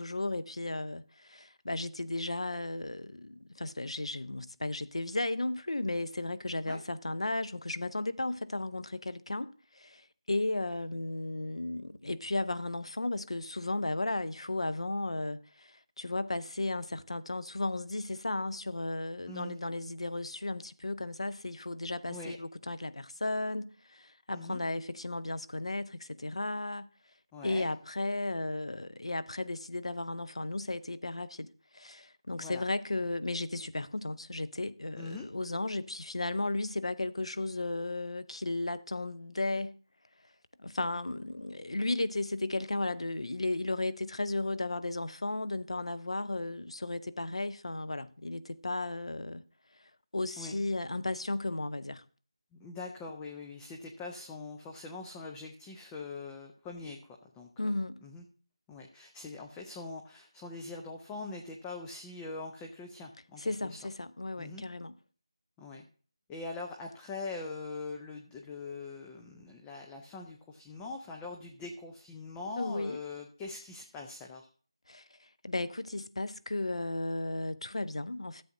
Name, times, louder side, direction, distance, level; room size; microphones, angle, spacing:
voice 1, 0.0-26.9 27.4-39.8 40.6-49.4 50.1-52.0 57.6-58.0 63.4-64.9 72.6-73.0 74.9-75.0 75.4-78.4, left 2 dB, 80° left, 0.7 m, -35 dB
voice 2, 19.3-19.6 22.1-22.3 24.3-24.6 27.3-27.7 32.4-32.6 35.0-35.3 50.4-50.6 52.5-57.7 58.0-58.2 58.7-63.8 64.4-64.6 65.6-65.9 66.3-74.5, left 3 dB, 10° left, 0.4 m, -43 dB
13.5 x 7.8 x 2.6 m
figure-of-eight pair, 170°, 3 cm